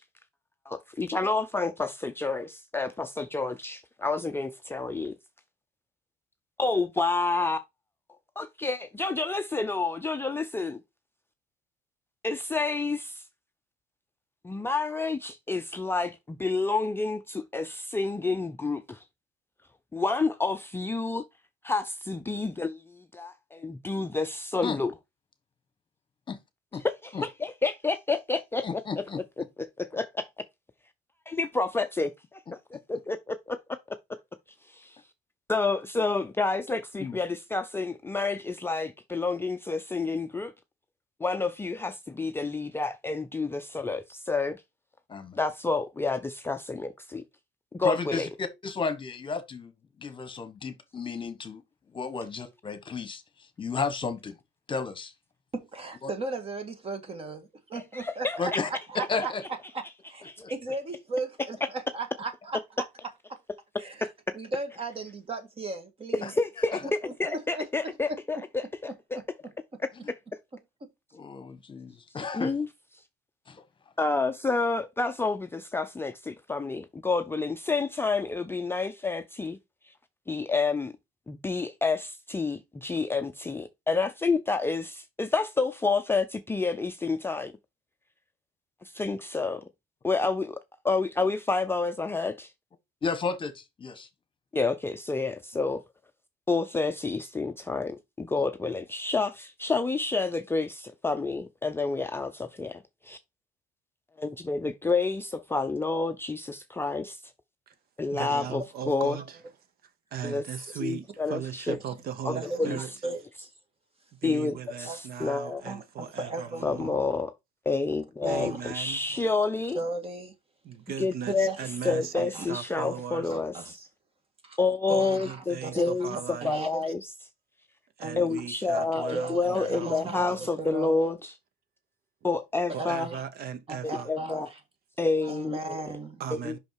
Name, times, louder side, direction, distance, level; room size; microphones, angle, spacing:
voice 1, 0.7-5.1 6.6-7.6 8.4-10.8 12.2-13.2 14.4-19.0 19.9-21.2 21.6-24.9 26.8-28.7 29.0-29.1 29.4-29.5 29.8-30.3 31.3-32.4 32.7-33.6 34.7-35.0 35.5-40.5 41.2-44.6 45.4-47.2 47.7-48.3 57.7-58.6 59.2-59.3 60.3-60.4 64.0-64.3 66.3-66.8 67.2-68.9 72.3-72.7 74.0-79.6 79.8-79.9 80.3-80.9 81.3-87.5 88.8-89.6 90.0-90.6 90.8-92.5 94.5-95.8 96.5-103.2 104.2-107.2 108.0-109.2 110.2-110.4 110.7-111.8 112.2-112.8 114.2-115.7 116.6-117.3 117.7-119.8 121.0-121.5 121.8-123.7 124.6-127.1 128.2-131.3 132.2-133.1 133.8-134.5 135.0-136.0 136.3-136.6, left 3 dB, 15° left, 0.5 m, -29 dB
voice 2, 28.6-29.2 37.0-37.2 45.1-45.4 47.8-49.7 50.0-51.6 51.9-53.2 53.6-54.4 54.7-55.1 56.0-56.1 58.4-58.7 59.1-59.4 60.4-60.5 66.2-66.3 66.7-66.8 71.1-72.5 73.5-73.6 93.0-94.1, left 4 dB, 30° left, 1.1 m, -33 dB
voice 3, 55.5-59.3 59.7-59.8 60.1-62.9 63.8-64.1 64.3-66.3 67.0-68.2 108.8-108.9 111.7-111.9 112.3-113.5 114.8-115.0 115.5-117.1 118.2-118.6 119.1-119.2 119.8-120.3 121.3-122.0 122.3-122.5 123.3-123.9 124.4-124.6 124.9-126.9 128.0-128.4 128.7-131.1 132.8-133.2 133.7-134.6 135.2-136.2, right 2 dB, 35° right, 1.8 m, -36 dB
voice 4, 108.1-109.4 110.1-112.9 114.2-116.9 118.3-119.0 120.6-123.3 124.8-126.5 128.0-130.5 132.7-134.1 136.2-136.6, right 8 dB, 65° right, 0.8 m, -38 dB
5.6 x 5.2 x 4.6 m
cardioid pair, 110°, 17 cm